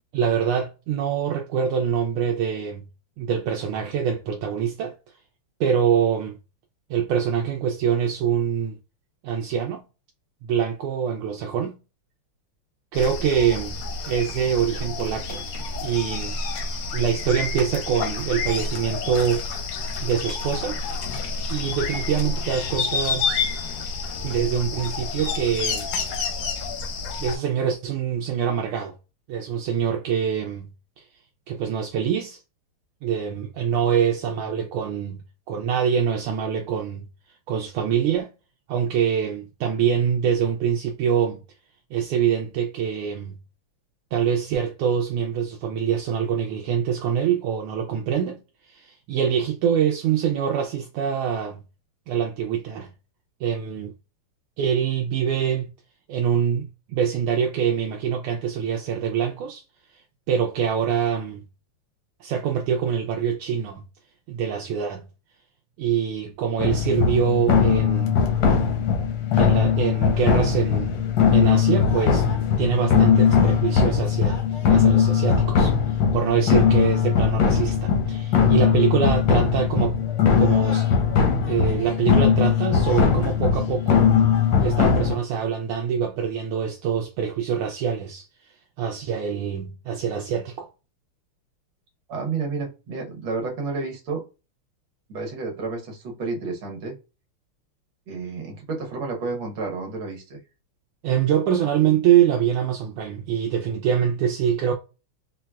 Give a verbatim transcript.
La verdad, no recuerdo el nombre de, del personaje, del protagonista, pero el personaje en cuestión es un anciano, blanco, anglosajón. Creo que es de origen polaco y la historia empieza con el fallecimiento de su esposa y definitivamente te das cuenta desde un principio que ese señor es un señor amargado, es un señor que, que pues no es feliz, eh, no es amable con, con nadie, no es amable con, con su familia, aunque también desde un principio es evidente que tal vez ciertos miembros de su familia son algo negligentes con él o no lo comprenden. Y el viejito es un señor racista a la antigüita. Em, Él vive en un vecindario que me imagino que antes solía ser de blancos, pero que ahora mm, se ha convertido como en el barrio chino de la ciudad. Y como él sirvió en, en, la- en guerras en, en Asia, pues tiene bastantes prejuicios hacia, hacia los asiáticos, por no decir que es de plano racista. Y la película trata como, como eh, la película trata sobre cómo poco a poco esta persona se va ablandando y va perdiendo estos prejuicios raciales hacia el, hacia el asiático. Ah, mira, mira, mira, la verdad que no la he visto. Parece que la trama está súper interesante. Eh, ¿en qué plataforma la puedo encontrar o dónde la viste? Em, yo personalmente la vi en Amazon Prime y definitivamente sí creo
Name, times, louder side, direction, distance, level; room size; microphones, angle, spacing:
voice 1, 0.1-2.9 3.2-4.9 5.6-6.3 6.9-8.8 9.2-9.8 10.4-11.8 12.9-15.5 15.8-16.4 16.9-19.4 20.0-20.8 21.5-23.3 24.2-25.9 27.2-29.0 29.3-30.7 31.0-31.1 31.5-32.4 33.0-35.2 35.5-37.1 37.5-38.3 38.7-41.4 41.9-43.4 44.1-48.4 48.6-51.6 52.1-52.9 53.4-53.9 54.6-55.7 56.1-59.6 60.3-61.4 62.2-63.8 64.3-65.0 65.8-68.2 69.4-71.0 71.3-72.3 72.6-80.0 80.4-80.9 81.5-84.1 84.6-88.3 88.8-90.7 101.0-104.7, right 8 dB, 80° right, 1.4 m, -24 dB
sound 1, 12.9-27.4, left 4 dB, 90° left, 1.8 m, -29 dB
sound 2, 66.6-85.2, left 7 dB, 70° left, 0.9 m, -20 dB
voice 2, 92.1-94.2 95.1-97.0 98.1-100.4, right 4 dB, 65° right, 1.5 m, -30 dB
4.5 x 2.2 x 2.2 m
omnidirectional pair, 2.4 m